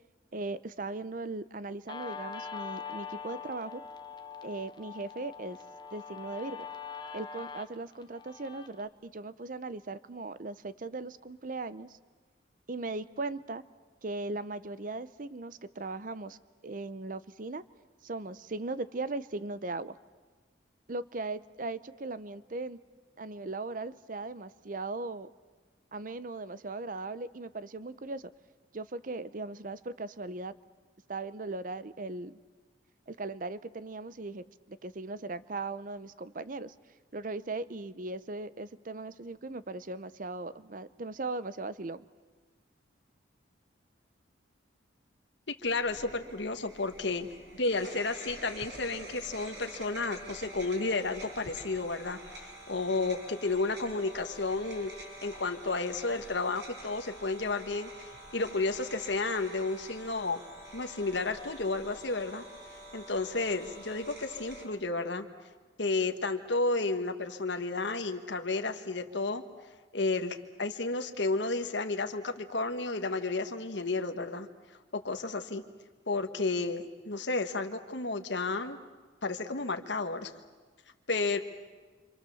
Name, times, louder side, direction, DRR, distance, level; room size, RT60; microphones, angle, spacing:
voice 1, 0.3-3.8 4.4-5.6 5.9-6.7 7.1-12.0 12.7-13.6 14.0-16.4 16.6-17.6 18.0-20.0 20.9-22.8 23.2-25.3 25.9-28.3 28.7-30.5 31.1-32.4 33.1-36.7 37.1-42.1, right 3 dB, 45° right, 16 dB, 0.7 m, -38 dB
Guitar, 1.9-8.9, left 6 dB, 25° left, 1.0 m, -43 dB
voice 2, 45.5-54.9 55.2-60.4 60.7-62.4 62.9-65.3 65.8-69.4 69.9-74.5 74.9-75.6 76.1-78.8 79.2-80.3 81.1-81.4, left 3 dB, 70° left, 6 dB, 1.5 m, -32 dB
sound 1, 45.6-64.7, right 1 dB, 65° right, 5.2 m, -48 dB
28.0 x 26.0 x 7.1 m, 1.4 s
head